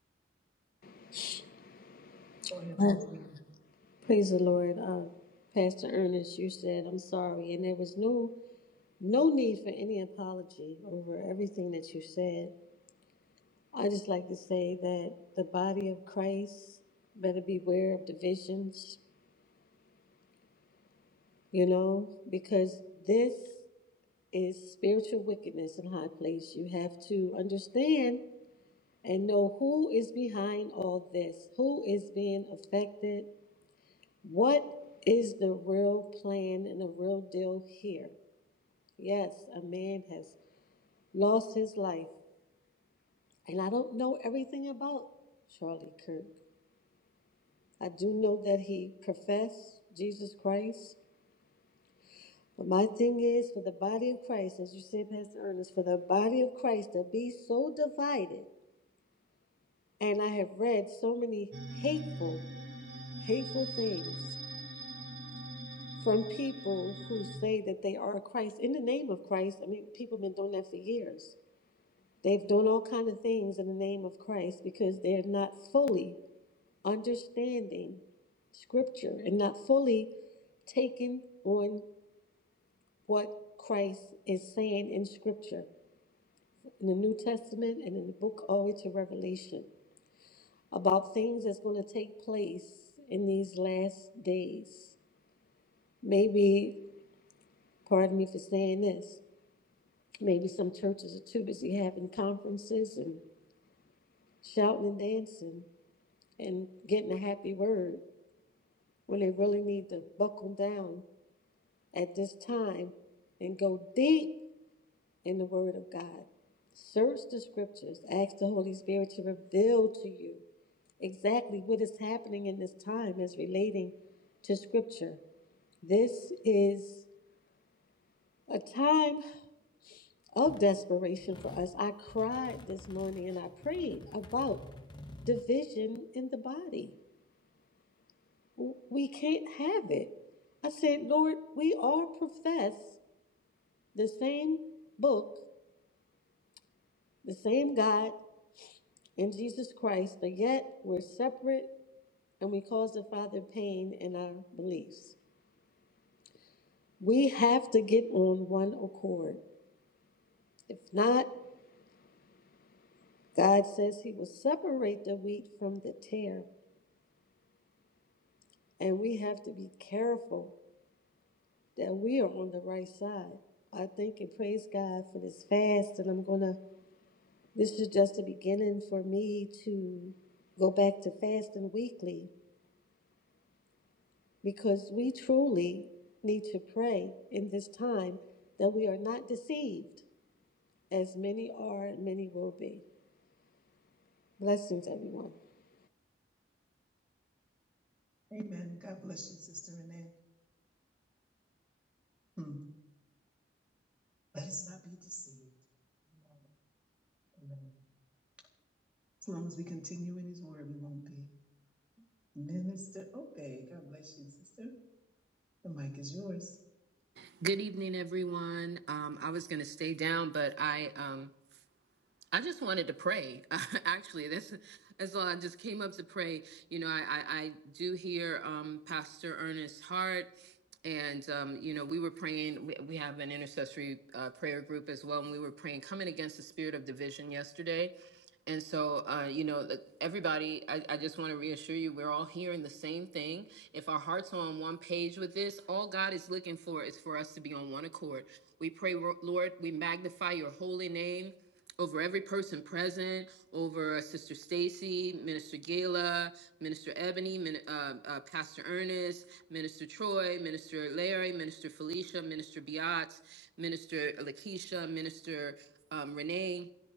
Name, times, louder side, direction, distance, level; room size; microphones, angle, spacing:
voice 1, 0.8-2.5 2.8-3.1 4.0-5.1 5.5-8.3 9.0-12.5 13.7-16.6 17.2-19.0 21.5-22.8 23.1-23.3 24.3-28.2 29.0-33.3 34.2-34.6 35.1-38.1 39.0-40.2 41.1-42.1 43.5-45.0 45.6-46.3 47.8-49.5 50.0-50.9 52.1-52.3 52.6-58.4 60.0-61.5 61.8-62.4 63.2-64.2 66.0-71.3 72.2-76.1 76.8-78.0 78.5-80.1 80.7-81.8 83.1-83.3 83.6-84.0 84.3-85.7 86.8-89.7 90.7-92.6 93.0-94.7 96.0-96.7 97.9-99.0 100.2-103.2 104.4-105.6 106.4-108.0 109.1-111.0 111.9-112.9 113.4-114.3 115.3-116.2 116.8-120.4 121.0-123.9 124.4-125.2 125.8-126.2 126.4-126.8 128.5-129.4 129.9-130.0 130.4-134.6 135.2-136.9 138.6-140.1 140.6-142.7 144.0-144.6 145.0-145.2 147.2-148.1 148.6-148.7 149.2-151.7 152.4-154.9 157.0-159.4 160.9-161.3 163.3-166.4 168.8-170.5 171.8-173.4 173.7-176.6 177.6-180.1 180.6-182.3 184.4-185.9 186.2-188.2 188.6-189.8 190.9-192.8 194.4-195.3, left 3 dB, 50° left, 0.5 m, -32 dB
voice 2, 2.5-3.4 198.3-200.1 202.4-202.6 204.3-205.5 206.1-206.4 207.4-207.7 209.2-211.3 212.3-214.7 215.6-216.6, equal, 10° right, 2.0 m, -44 dB
sound 1, 61.5-67.4, right 2 dB, 90° right, 4.0 m, -42 dB
sound 2, 130.4-130.7 131.2-131.7 132.1-135.4, left 1 dB, 25° left, 0.8 m, -50 dB
voice 3, 217.2-221.3 222.3-230.5 230.8-251.3 251.8-265.7 265.9-266.7, right 5 dB, 65° right, 0.5 m, -37 dB
28.5 x 13.0 x 2.8 m
head